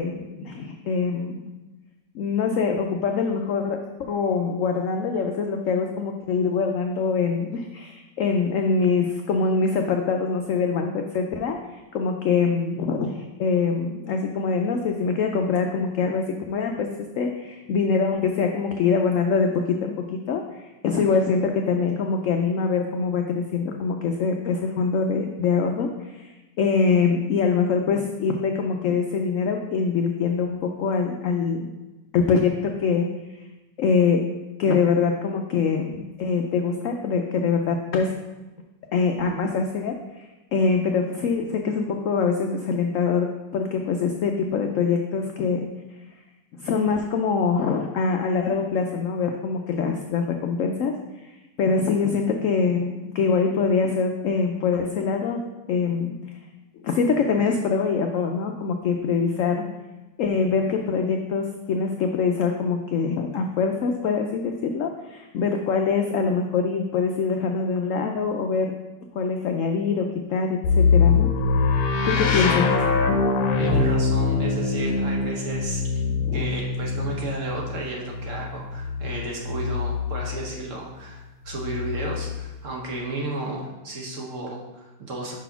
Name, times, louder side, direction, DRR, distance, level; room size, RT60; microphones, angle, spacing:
voice 1, 0.0-1.5 2.1-3.8 4.1-16.9 17.2-31.7 32.1-33.4 33.8-34.2 34.6-38.1 38.9-40.3 40.5-43.3 43.5-45.7 46.6-50.9 51.2-55.4 55.7-56.2 56.8-59.6 60.2-68.7 69.1-71.3 72.0-72.9 76.2-76.4, left 5 dB, 80° left, 4 dB, 0.7 m, -24 dB
sound 1, 70.6-80.5 81.5-82.5, left 4 dB, 65° left, 1.1 m, -23 dB
voice 2, 73.6-76.0 76.3-85.3, right 2 dB, 50° right, -1 dB, 1.2 m, -33 dB
5.2 x 4.1 x 5.6 m, 1.1 s
omnidirectional pair, 1.9 m